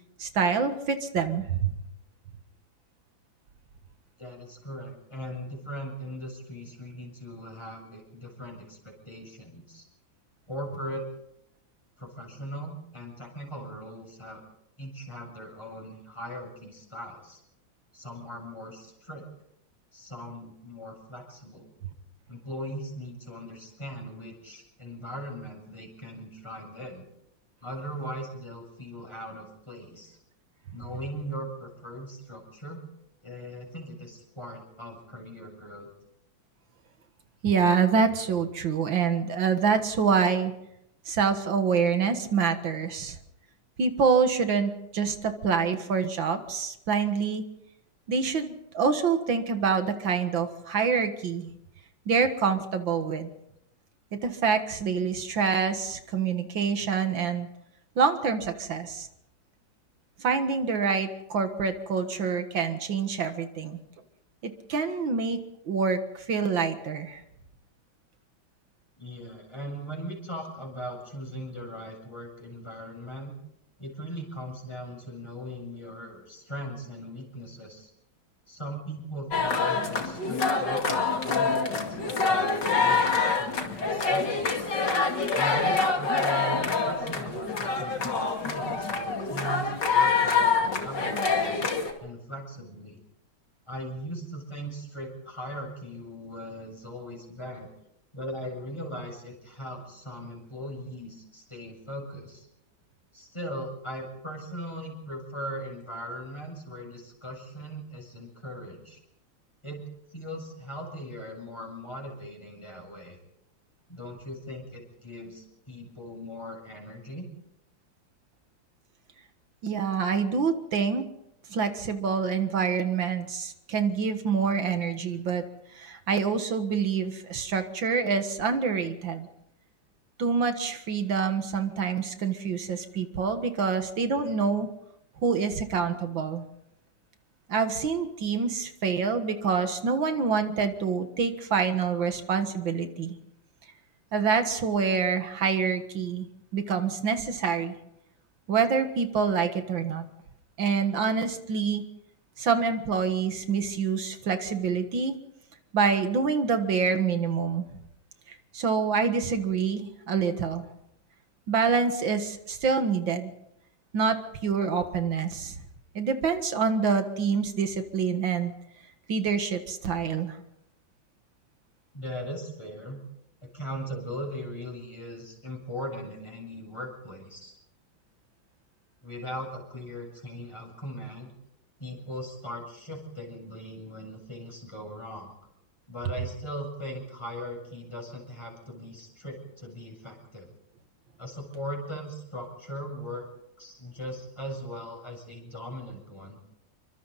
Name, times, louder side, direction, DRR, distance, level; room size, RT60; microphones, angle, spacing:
voice 1, 0.2-1.7 37.4-40.5 41.1-43.2 43.8-47.4 48.1-51.5 52.1-53.3 54.2-57.5 58.0-59.1 60.2-63.8 64.4-65.4 65.7-67.2 119.6-121.0 121.5-125.4 125.8-129.3 130.2-134.7 135.2-136.4 137.5-143.2 144.1-146.3 146.5-147.7 148.5-150.0 150.6-151.8 152.4-155.2 155.7-157.7 158.5-160.7 161.5-163.3 163.9-164.2 164.4-165.5 166.0-168.5 169.1-170.4, right 5 dB, 80° right, 7 dB, 2.3 m, -26 dB
voice 2, 4.2-9.8 10.5-11.0 12.0-14.4 14.8-17.4 17.9-19.3 19.9-21.7 22.3-27.1 27.6-30.2 30.7-32.8 33.2-35.9 69.0-73.3 73.8-77.9 78.5-84.7 85.3-91.7 92.0-93.0 93.7-97.7 98.1-102.5 103.1-109.0 109.6-113.2 113.9-117.2 171.9-173.0 173.4-177.5 179.0-181.3 181.8-185.3 185.9-190.5 191.2-193.3 193.6-196.4, equal, 15° left, 0 dB, 7.4 m, -39 dB
sound 1, 79.3-91.9, left 4 dB, 65° left, 3.1 m, -26 dB
29.0 x 24.5 x 4.1 m, 0.80 s
omnidirectional pair, 2.0 m